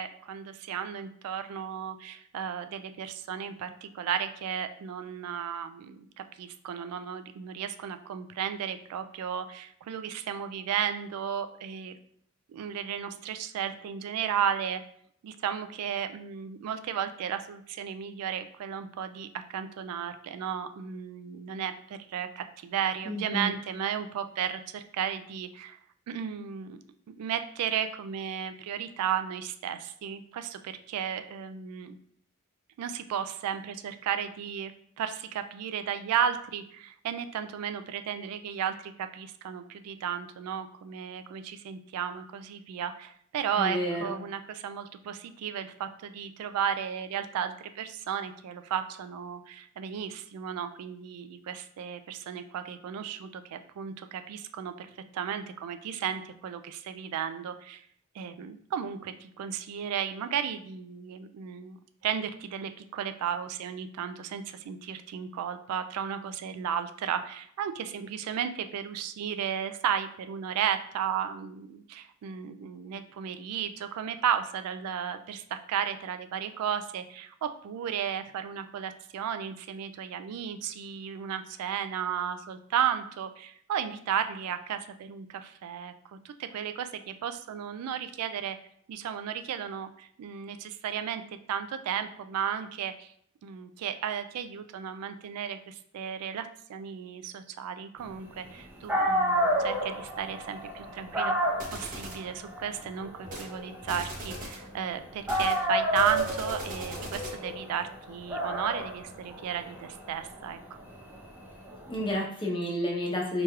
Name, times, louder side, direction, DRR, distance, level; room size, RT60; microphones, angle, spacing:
voice 1, 0.0-12.0 12.5-14.8 15.2-25.8 26.1-26.8 27.1-32.0 32.8-34.7 35.0-57.8 58.2-61.8 62.0-85.9 86.2-88.6 88.9-91.2 91.5-93.1 93.4-101.3 101.7-110.6, right 8 dB, 80° right, 13 dB, 0.3 m, -34 dB
voice 2, 23.1-23.5 43.6-44.1 111.9-113.4, left 1 dB, 20° left, -2 dB, 0.8 m, -30 dB
Dog, 98.6-98.7 98.9-104.9 105.3-112.1, equal, 10° right, 0.6 m, -31 dB
sound 1, 101.6-102.2 103.2-103.5 103.8-104.7 105.2-107.5, right 1 dB, 40° right, 0.8 m, -40 dB
4.5 x 3.0 x 2.3 m, 0.65 s
head